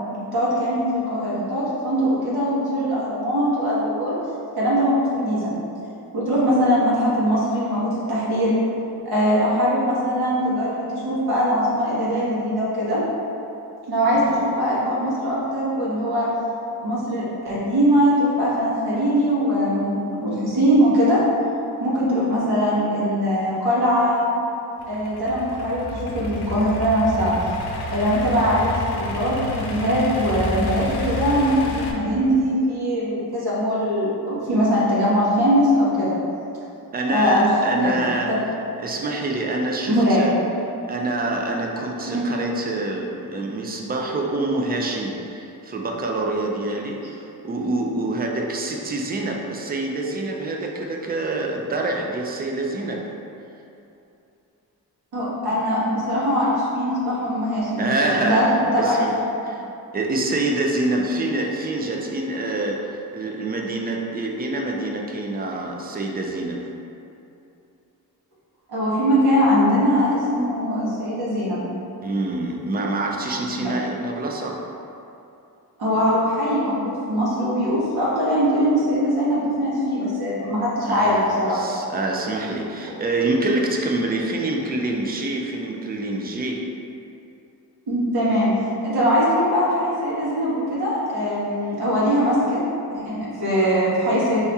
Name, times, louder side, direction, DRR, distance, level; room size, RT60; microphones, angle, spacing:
voice 1, 0.1-4.1 4.6-5.5 6.1-8.5 9.0-13.0 13.9-16.3 16.8-21.2 21.8-24.3 24.9-27.3 27.9-36.2 37.1-38.3 39.9-40.2 42.1-42.2 55.1-57.9 58.2-58.5 58.7-59.0 68.7-71.6 73.6-73.7 75.8-81.6 87.9-88.5 88.8-92.6 92.9-94.4, equal, 75° right, -8 dB, 1.4 m, -21 dB
Idling / Accelerating revving vroom, 24.8-31.9, left 2 dB, 85° left, 0.6 m, -31 dB
voice 2, 36.9-38.3 38.8-40.3 40.9-53.0 57.8-59.1 59.4-59.7 59.9-66.6 72.0-74.6 80.8-86.6, right 2 dB, 25° right, 0 dB, 0.4 m, -26 dB
4.5 x 2.8 x 3.5 m, 2.7 s
wide cardioid pair, 155°, 38 cm